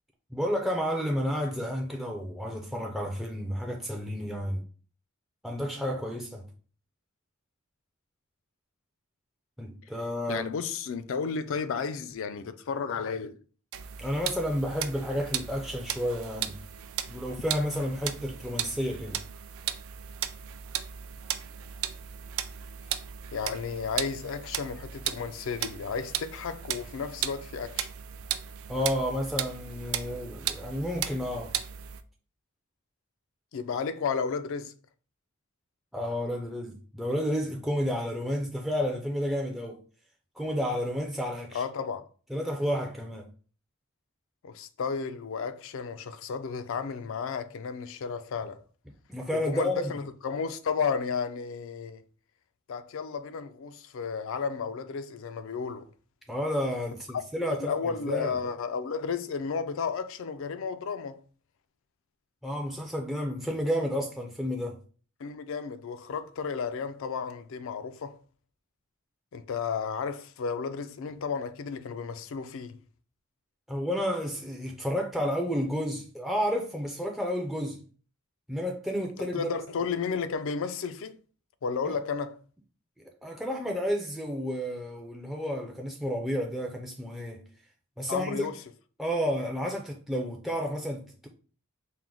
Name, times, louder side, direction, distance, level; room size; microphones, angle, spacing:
voice 1, 0.3-4.6 5.4-6.4 9.6-10.4 14.0-16.6 17.1-19.2 28.7-31.5 35.9-39.8 40.4-41.6 42.3-43.3 49.1-49.9 56.3-58.4 62.4-64.8 73.7-77.8 78.5-79.5 81.8-82.0 83.2-87.5 88.0-88.5 89.0-91.3, equal, ahead, 0.4 m, -31 dB
voice 2, 10.3-13.4 23.3-27.9 33.5-34.7 41.5-42.1 44.4-48.6 49.3-52.0 52.7-55.9 57.6-61.2 65.2-68.2 69.3-72.8 79.2-81.2 81.6-82.4 88.1-88.5, left 5 dB, 65° left, 0.4 m, -33 dB
sound 1, 13.7-32.0, right 10 dB, 75° right, 0.4 m, -36 dB
4.4 x 2.0 x 3.7 m
head